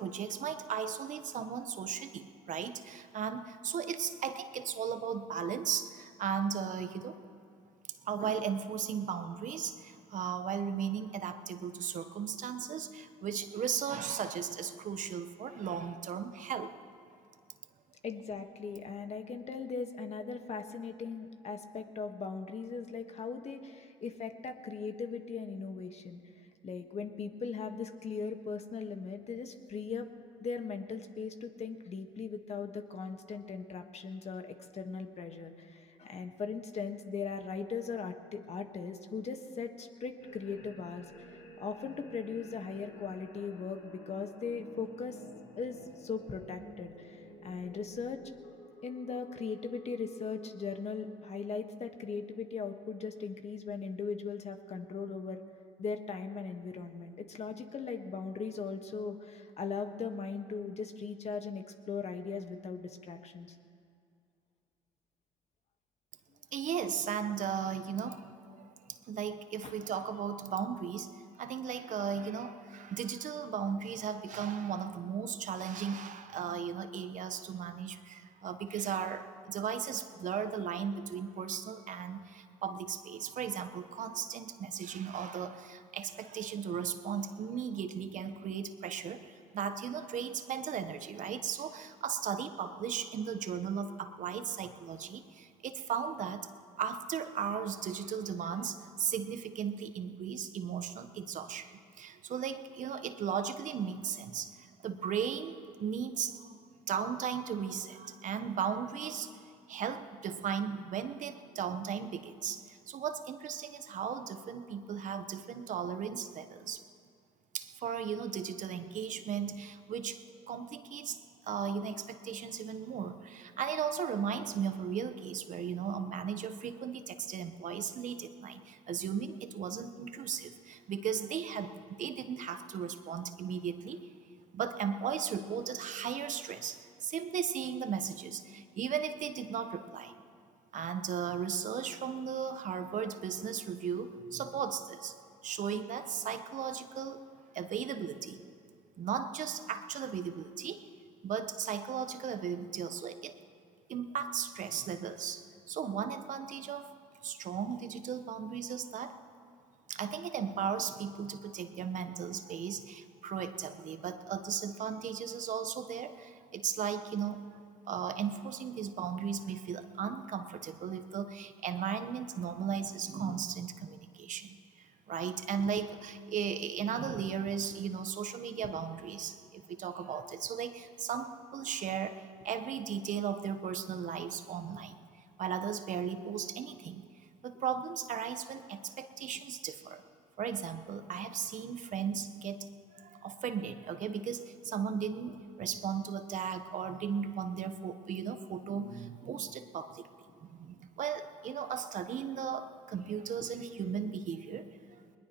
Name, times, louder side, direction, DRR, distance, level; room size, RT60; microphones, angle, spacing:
voice 1, 0.0-7.2 8.0-16.7 66.5-68.7 69.0-71.1 71.4-96.5 96.8-106.5 106.9-109.4 109.7-116.8 117.5-134.1 134.5-140.1 140.7-147.2 147.5-148.4 149.0-150.8 151.2-153.3 153.9-156.9 157.2-159.2 159.9-185.0 185.4-187.0 187.4-190.0 190.4-192.7 192.9-200.1 200.4-205.2, right 7 dB, 55° right, 9 dB, 1.1 m, -36 dB
voice 2, 18.0-30.1 30.4-45.2 45.6-48.2 48.8-55.4 55.8-63.6 69.6-69.7, left 5 dB, 45° left, 6 dB, 1.5 m, -39 dB
sound 1, 40.2-52.9, left 1 dB, 70° left, 2.4 m, -53 dB
21.0 x 20.5 x 3.1 m, 2.3 s
hypercardioid pair, 65°, 16 cm